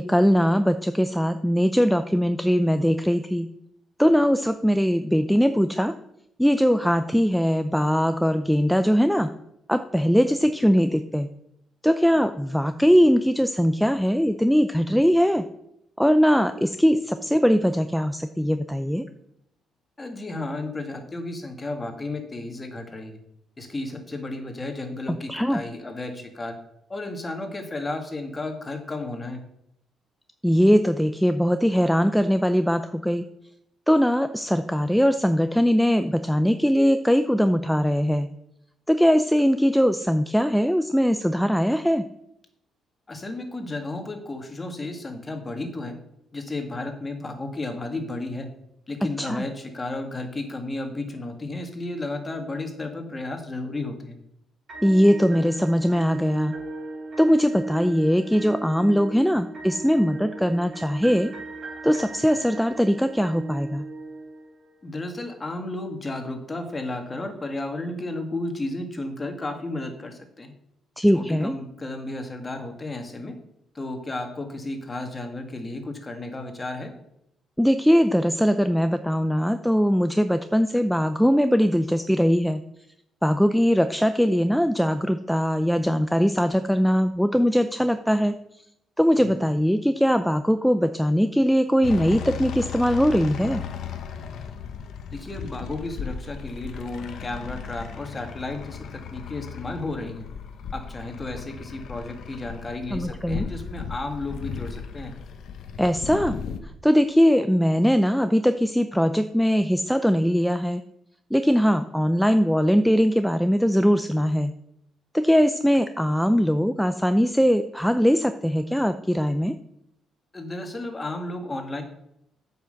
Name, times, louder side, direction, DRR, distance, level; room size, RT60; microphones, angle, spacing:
voice 1, 0.0-3.5 4.0-5.9 6.4-9.3 9.7-11.3 11.8-15.4 16.0-19.0 25.1-25.6 30.4-33.2 33.9-38.3 38.9-42.0 49.2-49.4 54.8-56.5 57.2-61.3 61.8-63.8 71.0-71.5 77.6-82.6 83.2-88.4 89.0-93.6 102.9-103.5 105.8-106.4 106.8-110.8 111.3-114.5 115.1-119.5, equal, ahead, 9 dB, 0.5 m, -21 dB
voice 2, 20.0-23.2 23.6-26.6 26.9-29.4 43.1-46.0 46.3-48.5 48.9-54.2 64.8-70.5 71.1-73.4 73.7-76.9 89.2-89.5 95.1-100.3 100.7-105.1 120.3-121.8, left 2 dB, 25° left, 5 dB, 1.9 m, -33 dB
sound 1, 54.7-64.7, right 3 dB, 45° right, 4.6 m, -37 dB
sound 2, 91.8-106.6, left 7 dB, 70° left, 0.9 m, -36 dB
8.7 x 5.8 x 6.5 m, 0.77 s
cardioid pair, 90°, 0 cm